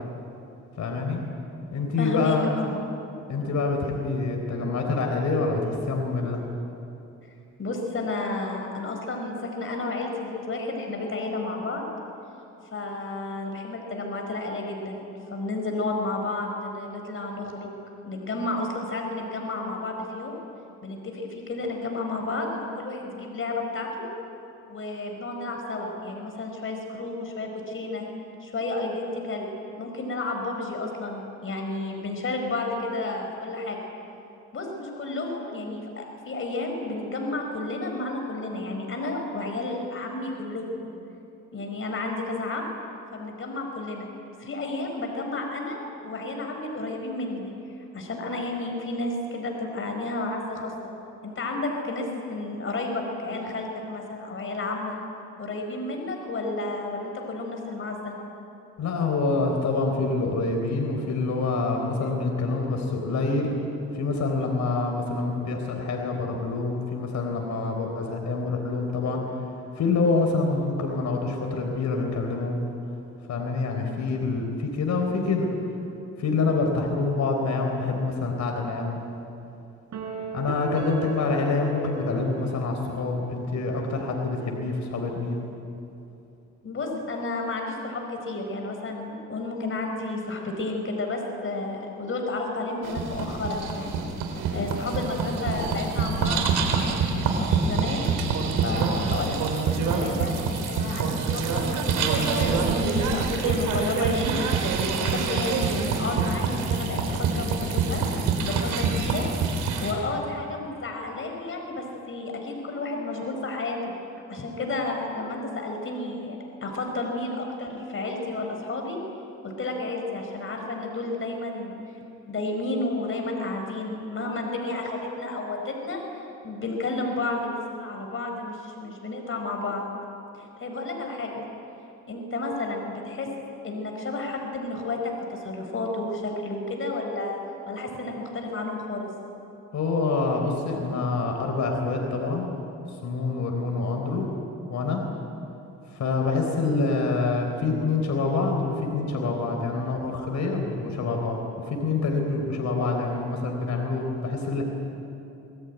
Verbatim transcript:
فاهماني؟ انت بقى فاهماك. انت بقى بتحبي التجمعات العائليه ولا بتحسيها ممله؟ بص انا انا اصلا ساكنه انا وعيلتي في بيت واحد، احنا بيت عيله مع بعض. فانا بحب التجمعات العائليه جدا، فبننزل نقعد مع بعض، ن- نطلع نخرج، نتجمع. اصلا ساعات بنتجمع مع بعض في يوم، بنتفق فيه كده نتجمع مع بعض وكل واحد يجيب لعبه بتاعته وبنقعد نلعب سوا. يعني مثلا شويه سكرو، شويه كوتشينه، شويه ايدنتيكال، ممكن نلعب بابجي اصلا. يعني بنشارك بعض كده في كل حاجه. بص مش كلهم، يعني في في ايام بنتجمع كلنا، بمعنى كلنا يعني انا وعيال عمي كلهم. يعني انا عندي كذا عم، فبنتجمع كلنا. بس في ايام بتجمع انا وعيال عمي القريبين مني، عشان انا يعني في ناس كده بتبقى ليها معزة خاصة. انت عندك ناس من قرايبك، عيال خالتك مثلا او عيال عمك قريبين منك، ولا ولا انت كلهم نفس المعزة؟ لا، هو طبعا في القريبين وفي اللي هو مثلا بنتكلم بس قليل. في مثلا لما مثلا بيحصل حاجة بروح لهم، في مثلا لما ببقى زهقان بروح لهم طبعا. في اللي هو مثلا ممكن ما نقعدوش فترة كبيرة بنكلمهم. فاهماني؟ يعني في ال... في كده وفي كده. في اللي انا برتاح لهم بقعد معاهم، بحب مثلا القعدة معاهم. انا كلمتك بقى على العيلة، ممكن نكلمك مثلا على الصحاب. انت اكتر حد بتحبيه في صحابك مين؟ بص انا ما عنديش صحاب كتير، يعني مثلا نقول ممكن عندي صاحبتين كده بس، آه، ودول اتعرفت عليهم كمان مؤخرا يعني. آه، صحاب المدرسة لعبنا مع بعض زمان، فبقينا صحاب كده قريبة لينا. بس غير الأصحاب معاهم اللي أنا بقالي فترة ما بشوفهاش، بس هما الاتنين. واه دي حاجة مزعلاني يعني، بس أكيد كل واحد مشغول في حياته. عشان كده لما أنت سألتني أفضل مين أكتر في عيلتي ولا صحابي، قلت لك عيلتي، عشان عارفة إن دول دايما دايمين ودايما قاعدين مهما الدنيا أخدتنا أو ودتنا. بنكلم بعض، بنسأل على بعض، مش مش بنقطع مع بعض. طيب هقول لك على حاجة. انت مثلا بتحس انك شبه حد من اخواتك في تصرفاته وفي شكله وكده، ولا ولا حاسس انك مختلف عنهم خالص؟ هو بص، احنا اربع اخوات طبعا، سمون ورمون واندرو وانا. فبحس ال في اتنين شبه بعض وفي اتنين شبه بعض. يعني انا واخ ليا بنبقوا شبه بعض، وفي اتنين تانيين بيبقوا شبه بعض. يعني مثلا بنعملوا، بحس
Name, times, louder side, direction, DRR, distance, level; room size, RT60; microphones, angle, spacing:
voice 1, 0.8-1.2 1.7-2.5 3.3-6.4 58.8-63.6 63.9-69.2 69.8-72.6 73.3-75.5 76.2-79.0 80.3-85.4 139.7-142.5 142.9-144.3 144.7-145.0 145.9-154.6, left 3 dB, 65° left, 2 dB, 4.0 m, -26 dB
voice 2, 2.0-2.8 7.6-11.8 12.7-15.0 15.3-17.8 18.0-20.4 20.8-24.1 24.7-28.1 28.4-29.5 29.8-33.8 34.5-40.9 41.5-42.7 43.1-44.1 44.4-47.5 47.8-50.7 51.2-54.9 55.4-58.1 86.6-93.9 94.5-97.2 97.5-100.4 100.7-104.7 105.0-108.0 108.4-109.5 109.8-113.8 114.3-116.4 116.6-119.0 119.4-121.8 122.3-129.8 130.4-131.5 132.1-133.3 133.6-137.4 137.7-139.1, left 2 dB, 45° left, 2 dB, 5.1 m, -31 dB
sound 1, 79.9-83.4, right 2 dB, 70° right, 4.7 m, -36 dB
sound 2, 92.8-109.9, right 5 dB, 90° right, 4.0 m, -26 dB
26.5 x 20.0 x 9.4 m, 2.8 s
cardioid pair, 90°, 30 cm